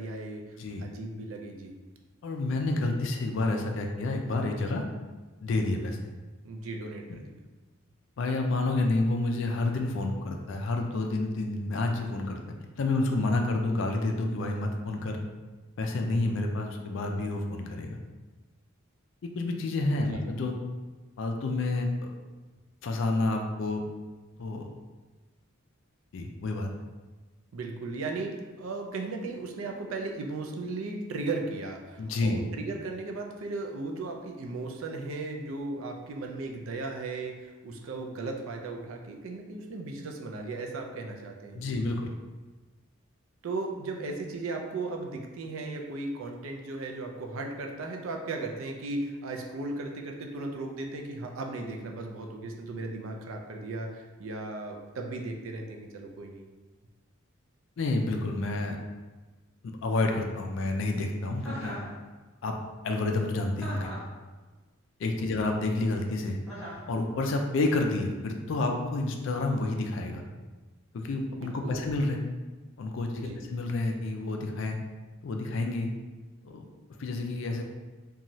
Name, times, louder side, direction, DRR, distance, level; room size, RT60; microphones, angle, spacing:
voice 1, 0.0-0.4 0.8-1.8 6.4-7.4 20.1-20.2 27.5-41.8 43.4-56.5 65.2-65.3 71.4-71.9 73.2-73.4, right 3 dB, 70° right, 2 dB, 0.4 m, -36 dB
voice 2, 2.2-4.8 5.4-6.0 7.1-7.2 8.2-12.4 12.8-15.2 15.8-18.0 19.3-20.5 21.2-22.1 22.8-23.8 24.4-24.7 26.1-26.7 32.0-32.4 41.5-42.1 57.8-58.8 59.6-61.8 62.4-62.5 62.8-63.9 65.0-66.4 66.9-70.2 70.9-72.2 72.8-74.8 75.2-75.9 76.4-76.7 77.0-77.6, left 2 dB, 60° left, 3 dB, 0.3 m, -29 dB
Chuckle chortle, 61.4-61.9 63.6-64.1 66.5-66.9, equal, ahead, 0.7 m, -39 dB
2.6 x 2.3 x 2.9 m, 1.3 s
head